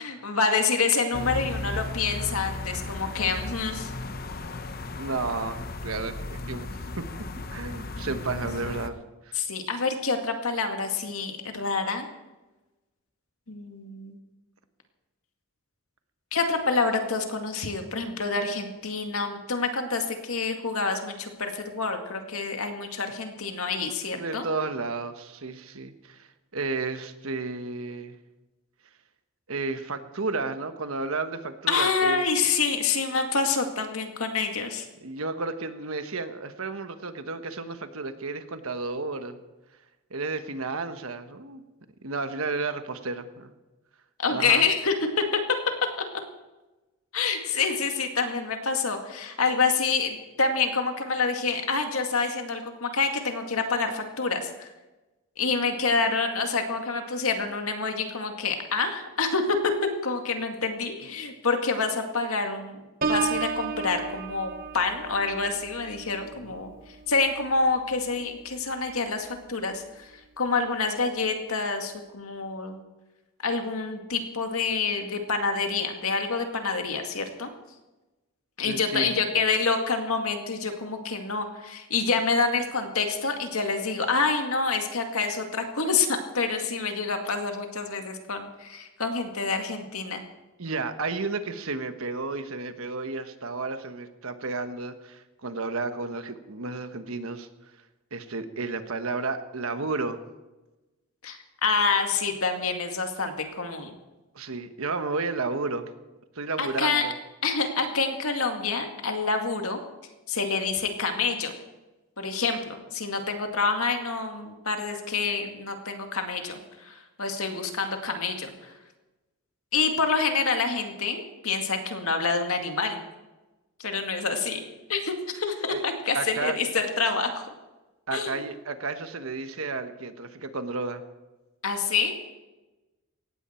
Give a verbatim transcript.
Va a decir ese número y uno lo piensa antes, como que... mm, No, claro que se pasa de verdad. sí, a ver qué otra palabra así rara. Mm, ¿Qué otra palabra tú has conocido? Por ejemplo, de Argentina. Tú me contaste que jugabas mucho Perfect World. Creo que hay mucho argentino ahí, De ¿cierto? todos lados, sí, sí, sí. Este, eh, facturas, ¿no? Cuando hablaban de facturas, Ay, que sí, sí me pasó también con ellos. yo me acuerdo que me decían, espérame un rato que tengo que hacer unas facturas, que eres contador, eres de finanzas, ¿no? Y no, al final era repostero, ¿no? Ok. Ajá. Sí, sí, sí, también me pasó. Algo así, también como que me lo dije, ay, yo estaba diciendo algo como que, ay, que tengo que ir a pagar facturas. Y me quedaron, o sea, como que me pusieron un emoji como que, ah, como que no entendí por qué vas a pagar un, vas a ir a comprar como pan o algo así. Me dijeron como, serían como, ¿qué, se, qué son allá las facturas? Como algunas galletas o como algún tipo de, de panadería, de algo de panadería, ¿cierto? Y yo, ta- y yo Entiendo. quedé loca un momento y yo como que no. Y ya me dan el contexto y yo les digo, ay, no, es que acá es otra cosa. Pero sí me llegó a pasar muchas veces con, con gente de Argentina. Ya, hay uno que se me pegó y se me pegó y hasta ahora se me está pegando cuando hablaba con arge- más argentinos, este, eh, la palabra laburo. Ah, sí, también es bastante común. Sí, yo me voy al laburo, estoy Acá, laburando. acá en Colombia, al laburo se le dice camello. Por ejemplo, si no tengo trabajo, ay, no, parece que no tengo camello o estoy buscando camello. Y por lo general la gente piensa que uno habla de un animal, pero no es así. Acá se le Acá, dice el trabajo. acá, hay- acá eso se le dice al que trafica con droga. ¿Así?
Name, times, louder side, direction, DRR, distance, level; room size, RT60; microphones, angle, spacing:
voice 1, 0.0-3.9 9.3-12.1 13.5-14.2 16.3-24.4 31.7-34.9 44.2-45.2 47.1-54.7 55.4-62.8 63.1-66.7 67.1-70.1 70.4-72.8 73.4-77.5 78.6-90.2 101.2-104.0 106.6-107.1 107.4-109.8 110.3-111.5 112.2-118.7 119.7-123.0 123.8-124.6 124.9-127.5 128.1-128.5 131.6-132.1, left 4 dB, 75° left, 4 dB, 2.1 m, -27 dB
sound 1, 1.1-8.9, left 2 dB, 40° left, 0.9 m, -35 dB
voice 2, 4.9-6.7 7.0-7.1 7.5-9.0 9.2-9.4 24.1-28.2 29.5-32.2 35.0-39.4 40.1-41.6 42.0-43.5 44.3-44.6 66.4-66.5 78.6-79.1 90.6-97.5 98.1-100.2 104.3-105.9 106.3-107.1 125.7-125.8 126.1-126.6 128.1-131.0, right 3 dB, 70° right, 9 dB, 1.2 m, -32 dB
Piano, 63.0-68.6 69.1-69.4, right 6 dB, 40° right, 0.9 m, -34 dB
18.0 x 15.5 x 4.5 m, 1.1 s
head